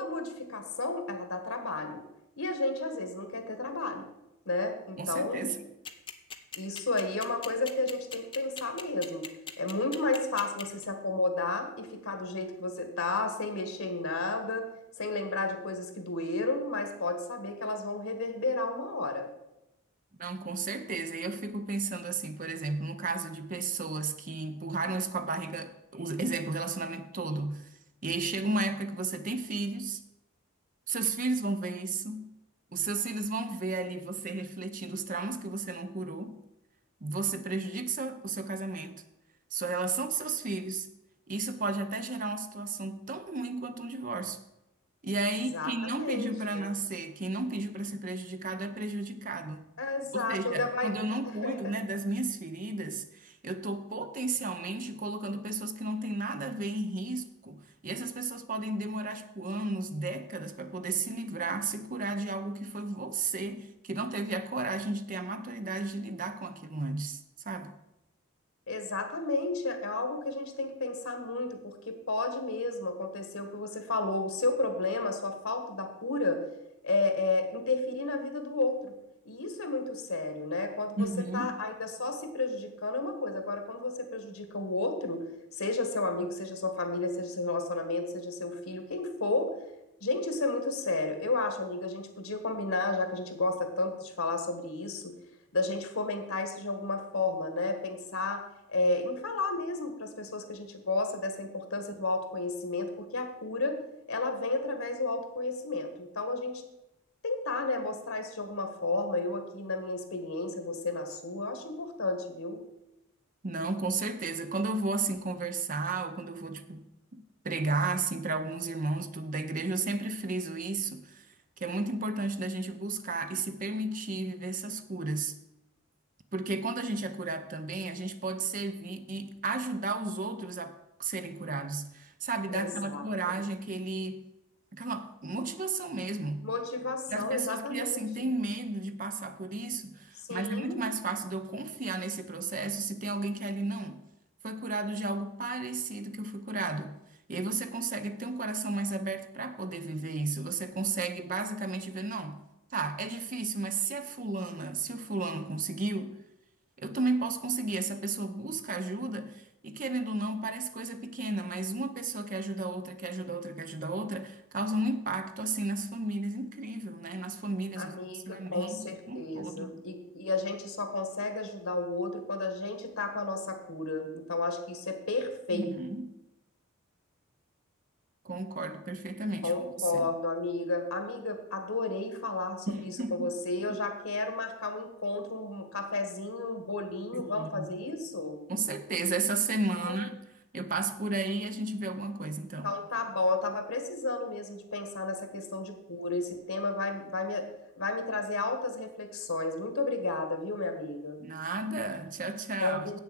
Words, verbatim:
A modificação, ela dá trabalho. E a gente, às vezes, não quer ter trabalho, né? Então, com certeza. Isso aí é uma coisa que a gente tem que pensar mesmo. É muito mais fácil você se acomodar e ficar do jeito que você tá, sem mexer em nada, sem lembrar de coisas que doeram, mas pode saber que elas vão reverberar uma hora. Não, com certeza. E eu fico pensando assim, por exemplo, no caso de pessoas que empurraram isso com a barriga, o exemplo, o relacionamento todo, e aí chega uma época que você tem filhos, seus filhos vão ver isso, os seus filhos vão ver ali você refletindo os traumas que você não curou, você prejudica o seu, o seu casamento, sua relação com seus filhos, e isso pode até gerar uma situação tão ruim quanto um divórcio. E aí, quem não pediu para Exatamente. nascer, quem não pediu para ser prejudicado, é prejudicado. Ou Exato, seja, ainda quando eu não cuido, né, mais. das minhas feridas, eu estou potencialmente colocando pessoas que não têm nada a ver em risco. E essas pessoas podem demorar, tipo, anos, décadas para poder se livrar, se curar de algo que foi você, que não teve a coragem de ter a maturidade de lidar com aquilo antes, sabe? Exatamente, é algo que a gente tem que pensar muito, porque pode mesmo acontecer o que você falou, o seu problema, a sua falta da cura, é, é, interferir na vida do outro. E isso é muito sério, né? Quando você tá Uhum. ainda só se prejudicando é uma coisa, agora quando você prejudica o outro, seja seu amigo, seja sua família, seja seu relacionamento, seja seu filho, quem for, gente, isso é muito sério. Eu acho, amiga, a gente podia combinar, já que a gente gosta tanto de falar sobre isso, da gente fomentar isso de alguma forma, né? Pensar é, em falar mesmo para as pessoas que a gente gosta dessa importância do autoconhecimento, porque a cura, ela vem através do autoconhecimento. Então, a gente tentar, né, mostrar isso de alguma forma, eu aqui na minha experiência, você na sua, eu acho importante, viu? Não, com certeza. Quando eu vou assim conversar, ou quando eu vou tipo pregar assim para alguns irmãos tudo da igreja, eu sempre friso isso, que é muito importante da gente buscar e se permitir viver essas curas. Porque quando a gente é curado também, a gente pode servir e ajudar os outros a serem curados. Sabe? Dar aquela coragem, Exatamente. aquele, aquela motivação mesmo. Para as Motivação, pessoas que assim exatamente. têm medo de passar por isso, mas é muito mais Sim, fácil de eu confiar nesse processo se tem alguém que ali não foi curado de algo parecido que eu fui curado. E aí você consegue ter um coração mais aberto para poder viver isso. Você consegue basicamente ver, não, tá, é difícil, mas se a fulana, se o fulano conseguiu, eu também posso conseguir. Essa pessoa busca ajuda e, querendo ou não, parece coisa pequena, mas uma pessoa que ajuda a outra, que ajuda a outra, que ajuda a outra, causa um impacto assim nas famílias incrível, né? Nas famílias, nos amiga, com relacionamentos, um certeza. todo. E, e a gente só consegue ajudar o outro quando a gente tá com a nossa cura. Então, acho que isso é perfeito. Uhum. Concordo perfeitamente com você. Concordo, amiga. Amiga, adorei falar sobre isso com você. Eu já quero marcar um encontro, um cafezinho, um bolinho. Vamos fazer isso? Com certeza, essa semana eu passo por aí e a gente vê alguma coisa, então. Então tá bom, eu tava precisando mesmo de pensar nessa questão de cura. Esse tema vai, vai me, vai me trazer altas reflexões. Muito obrigada, viu, minha amiga? Nada. Tchau, tchau.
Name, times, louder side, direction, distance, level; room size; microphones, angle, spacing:
voice 1, 0.0-2.0 2.4-4.0 4.4-5.5 6.6-9.2 9.6-14.7 15.0-19.3 45.5-46.6 49.8-50.9 51.2-51.7 68.7-76.4 76.8-78.9 79.2-85.2 85.5-89.5 90.0-95.1 95.5-98.4 98.7-103.8 104.1-106.6 107.2-112.6 132.5-133.4 136.4-138.0 140.3-140.8 167.8-175.7 179.4-188.4 189.8-190.0 192.6-197.5 197.8-201.2 202.6-203.0, left 3 dB, 90° left, 1.7 m, -32 dB
voice 2, 5.0-5.6 20.2-27.7 28.0-30.0 30.9-32.3 32.7-36.4 37.0-39.0 39.5-40.9 41.3-44.4 45.0-49.7 50.1-67.2 67.5-67.7 81.0-81.5 113.4-116.9 117.1-121.3 121.6-125.4 126.3-130.7 131.0-134.2 134.7-136.5 137.1-144.0 144.4-147.0 147.3-152.4 152.7-156.2 156.8-169.7 175.5-176.2 178.2-179.5 179.9-180.1 182.7-183.3 183.7-183.8 187.1-187.8 188.5-190.1 190.5-192.7 201.2-202.9, right 3 dB, 40° right, 0.7 m, -33 dB
sound 1, 5.8-10.8, left 6 dB, 25° left, 0.6 m, -39 dB
8.2 x 7.1 x 7.5 m
head